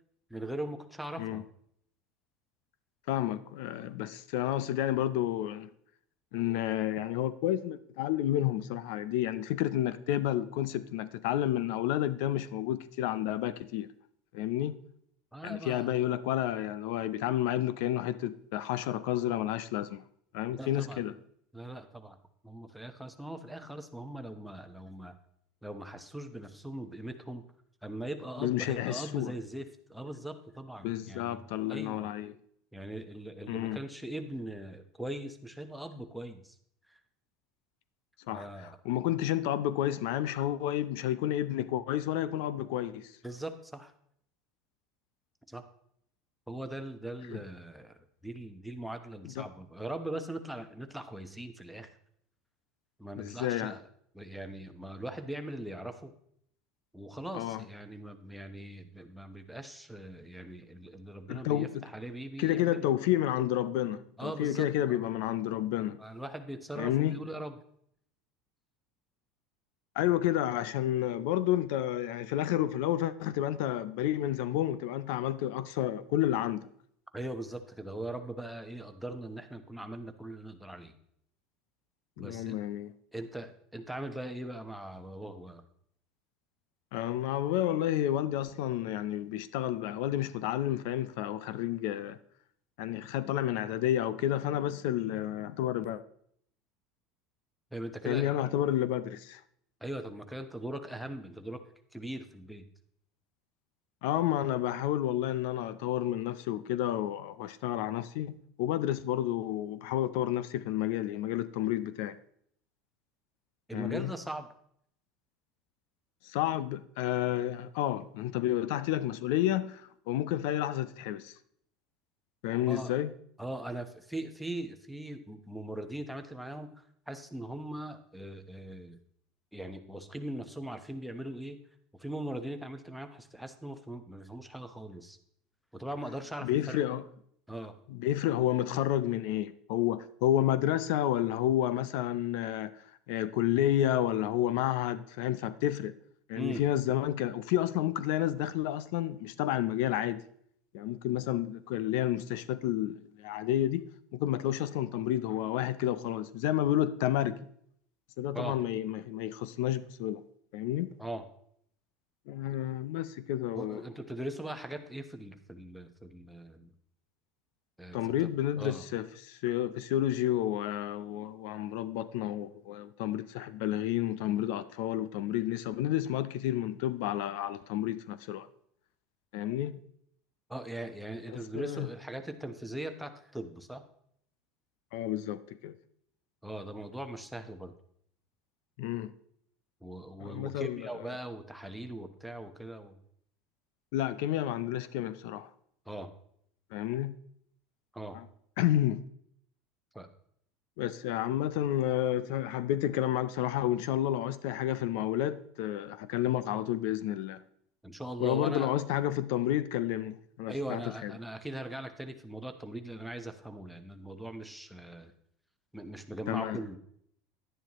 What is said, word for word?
من غيرهم ما كنتش اعرفهم. مم. فاهمك. آه، بس انا اقصد يعني برضو ان يعني هو كويس انك تتعلم منهم بصراحه. دي يعني فكره انك تقبل كونسبت انك تتعلم من اولادك، ده مش موجود كتير عند اباء كتير، فاهمني؟ انا يعني في اباء بقى. يقول لك ولا يعني هو بيتعامل مع ابنه كانه حته حشره قذره ملهاش لازمه، فاهم؟ لا في ناس طبعا. كده. لا لا طبعا، هم في الاخر خلاص، ما هو في الاخر خلاص، ما هم لو ما لو ما لو ما حسوش بنفسهم وبقيمتهم، اما يبقى بس اب مش هيبقى اب زي هيحسوها. الزفت. اه بالظبط طبعا يعني. بالظبط، الله ينور ايوه. عليك. يعني اللي اللي ما امم كانش ابن كويس مش هيبقى اب كويس. صح. ف- وما كنتش انت اب كويس معاه، مش هو مش هيكون ابن كويس ولا هيكون اب كويس. بالظبط صح. صح. هو ده ال ده ال دي ال دي المعادله ده الصعبه. يا رب بس نطلع نطلع كويسين في الاخر، ما ازاي نطلعش. يعني؟ يعني ما الواحد بيعمل اللي يعرفه وخلاص، اه. يعني ما يعني ما بيبقاش يعني اللي ربنا التو... بيفتح عليه بيه كده كده بيعمله. التوفيق من عند ربنا، اه التوفيق كده بالظبط. كده بيبقى اه من عند ربنا، الواحد بيتصرف وبيقول فاهمني؟ يا رب. ايوه كده، عشان برضو انت يعني في الاخر وفي الاول وفي الاخر تبقى انت بريء من ذنبهم، وتبقى انت عملت اقصى كل اللي عندك. ايوه بالظبط كده. هو يا رب بقى ايه قدرنا ان احنا نكون عملنا كل اللي نقدر عليه. بس اللهم امين. انت انت عامل بقى ايه بقى مع باباك بقى؟ آه، مع بابايا والله والدي اصلا يعني بيشتغل بقى، والدي مش متعلم فاهم، فهو خريج آه، يعني خد طالع من اعداديه او كده، فانا بس اللي اعتبر بقى، طيب انت فاهمني؟ انا كده. اعتبر اللي بدرس. ايوه طب ما كده انت دورك اهم، انت دورك كبير في البيت. اه، ما انا بحاول والله ان انا اطور من نفسي وكده و- واشتغل على نفسي، وبدرس برضو، وبحاول اطور نفسي في المجال مجال التمريض بتاعي، المجال ده فاهمني؟ صعب. صعب. اه, آه انت بيبقى تحت ايدك مسؤولية، وممكن في اي لحظة تتحبس، فاهمني اه ازاي؟ اه انا في في في ممرضين اتعاملت معاهم، حاسس ان هم آه، آه، يعني واثقين من نفسهم وعارفين بيعملوا ايه. وفي ممرضين اتعاملت معاهم حاسس حاسس ان هم ما ما بيفهموش حاجه خالص. وطبعا ما اقدرش اعرف بيفرق الفرق. آه، اه بيفرق هو متخرج من ايه، هو هو مدرسة ولا هو مثلا آه، آه، كلية ولا هو معهد، فاهم؟ فبتفرق. يعني في امم ناس زمان كان، وفي اصلا ممكن تلاقي ناس داخلة اصلا مش تبع المجال عادي. يعني ممكن مثلا اللي هي المستشفيات العادية دي ممكن ما تلاقوش اصلا تمريض، هو واحد كده وخلاص زي ما بيقولوا التمرجي. بس ده طبعا اه ما ي- ما ي- ما يخصناش بصلة، فاهمني؟ اه آه بس كده و- هو انتوا بتدرسوا بقى حاجات ايه في ال في ال في ال آه، في تمريض الطب؟ بندرس اه فسيو- فسيولوجي و- و- وأمراض بطنة و- وتمريض صحة بالغين وتمريض أطفال وتمريض نساء، بندرس مواد كتير من طب على على تمريض في نفس الوقت، فاهمني؟ اه يعني يعني انتوا بس بتدرسوا اه الحاجات التنفيذيه بتاعت الطب صح؟ آه، بالظبط كده. اه ده موضوع مش سهل برضه. امم و- و- عامة وكيمياء آه، وبقى وتحاليل وبتاع وكده و... لا كيمياء ما عندناش كيمياء بصراحة، اه فاهمني؟ اه ف... بس عامة آه، حبيت الكلام معاك بصراحة، وإن شاء الله لو عوزت أي حاجة في المقاولات آه، هكلمك على طول بإذن الله. ان شاء الله. ولو برضه لو وانا عوزت حاجة في التمريض كلمني، أنا ايوه تحت انا الخدمة. انا اكيد هرجع لك تاني في موضوع التمريض، لان انا عايز افهمه، لان الموضوع مش م- مش مجمعه تمام. كله.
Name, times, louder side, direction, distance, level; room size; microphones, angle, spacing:
voice 1, 0.3-1.4 15.3-16.0 20.5-21.0 21.5-22.2 22.4-25.1 25.6-27.4 27.8-32.1 32.7-36.5 36.9-37.0 38.3-38.8 43.2-43.9 45.5-45.6 46.5-48.0 48.2-51.9 53.0-53.8 54.1-56.1 56.9-62.9 64.2-65.0 66.0-67.5 77.1-80.9 82.2-82.6 83.1-85.6 97.7-98.3 99.8-101.6 101.9-102.6 113.7-114.5 122.7-122.9 123.4-129.0 129.5-131.6 131.9-135.2 135.7-136.8 137.5-137.8 146.4-146.6 158.3-158.6 161.0-161.3 163.5-166.7 167.8-168.3 168.6-168.8 180.5-183.8 186.4-187.7 189.8-193.0 195.9-196.1 197.9-198.2 199.9-200.1 207.8-208.7 210.5-215.1 215.7-216.8, right 1 dB, ahead, 0.9 m, -40 dB
voice 2, 3.1-5.7 6.3-13.9 14.3-14.8 15.4-20.0 20.3-21.1 28.4-29.3 30.8-32.3 33.5-33.8 38.3-43.1 47.3-47.4 49.4-49.5 53.2-53.8 57.3-57.6 61.3-61.8 62.4-66.0 66.8-67.2 70.0-76.7 82.2-82.9 86.9-92.2 92.8-96.0 98.0-99.4 104.0-108.3 108.6-112.2 113.7-114.1 116.2-121.3 122.4-123.1 136.4-137.0 137.9-142.7 143.1-145.9 146.3-150.2 150.7-153.8 154.1-157.4 158.2-160.2 160.5-160.9 162.3-163.8 167.9-178.5 179.3-179.8 181.3-181.9 184.9-185.7 188.8-189.1 190.2-190.9 193.9-195.5 196.7-197.2 198.1-198.2 198.6-199.0 200.8-207.4 208.2-211.1 216.3-216.6, left 12 dB, 75° left, 0.5 m, -30 dB
11.0 x 10.0 x 3.0 m
supercardioid pair, 135°, 0 cm